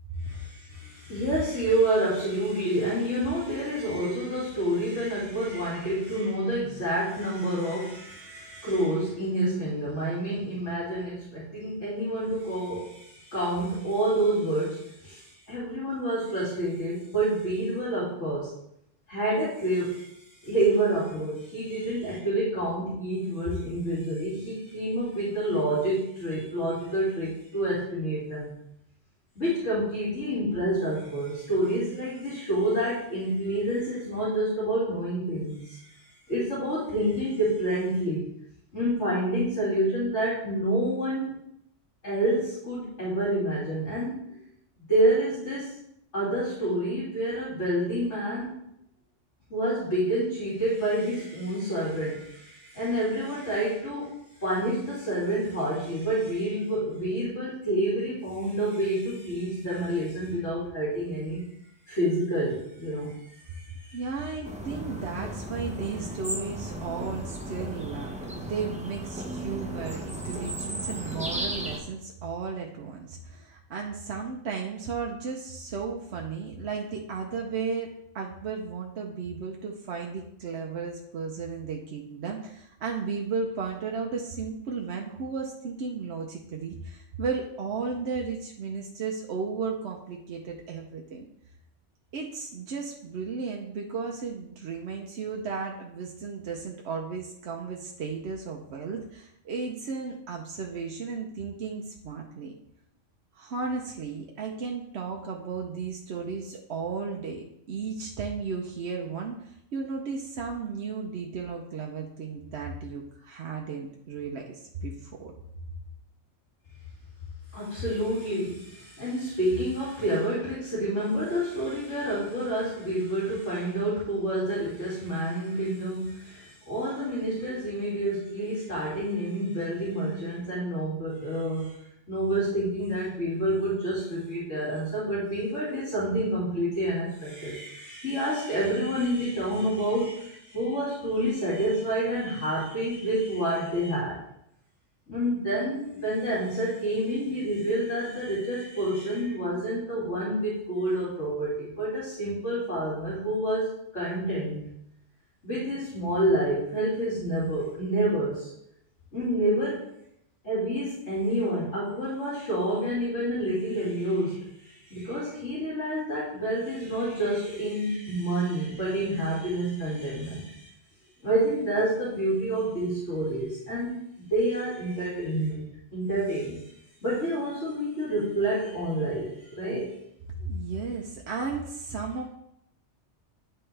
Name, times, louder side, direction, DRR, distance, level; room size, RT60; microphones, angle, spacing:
voice 1, 0.2-18.5 19.1-20.1 20.4-28.5 29.4-35.9 36.3-38.3 38.7-41.3 42.0-44.4 44.8-45.8 46.1-48.5 49.5-54.1 54.4-61.4 61.9-63.2 63.5-64.0 117.5-131.7 132.1-144.1 145.1-153.7 153.9-154.7 155.4-158.5 159.1-159.8 160.4-170.7 171.2-176.7 177.0-179.9, right 1 dB, 65° left, -9 dB, 2.8 m, -28 dB
voice 2, 63.9-68.1 68.4-91.2 92.1-102.5 103.3-115.3 180.4-182.2, right 5 dB, 65° right, 0 dB, 0.9 m, -34 dB
sound 1, 64.4-71.8, right 1 dB, 10° right, 0.6 m, -35 dB
9.6 x 4.4 x 3.3 m, 0.77 s
omnidirectional pair, 1.3 m